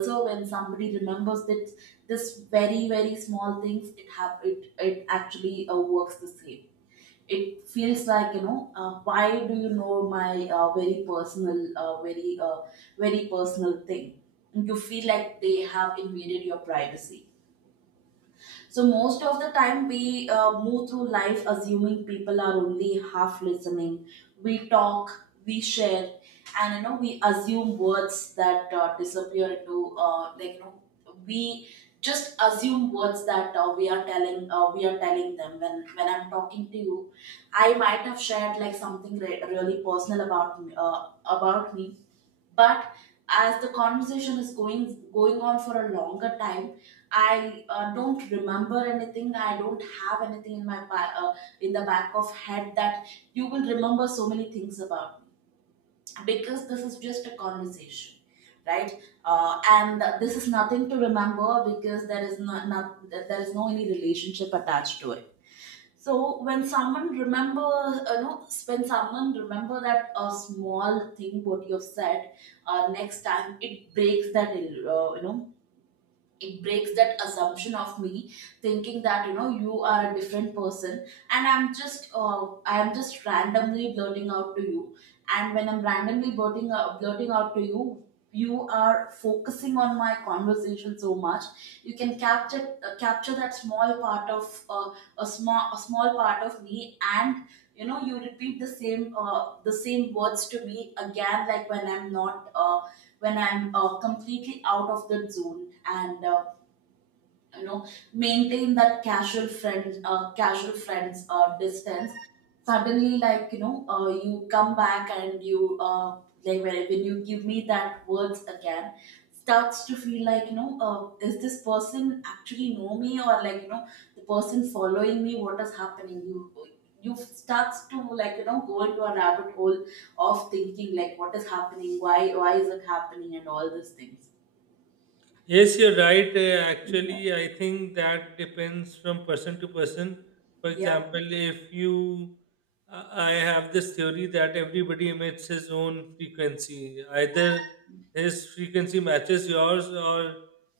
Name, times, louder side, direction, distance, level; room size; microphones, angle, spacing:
voice 1, 0.0-6.6 7.0-14.1 14.5-17.2 18.4-30.8 31.1-42.0 42.6-55.2 56.1-58.1 58.7-65.2 65.5-75.4 76.4-88.0 88.3-103.0 103.2-106.5 107.5-112.1 112.7-119.2 119.5-126.7 127.0-134.2 136.9-137.2 140.7-141.0, right 9 dB, 55° right, 2.0 m, -27 dB
voice 2, 135.5-140.2 140.6-142.3 142.9-147.8 148.1-150.4, right 7 dB, 25° right, 1.4 m, -25 dB
21.0 x 12.0 x 2.8 m
figure-of-eight pair, 75°, 49 cm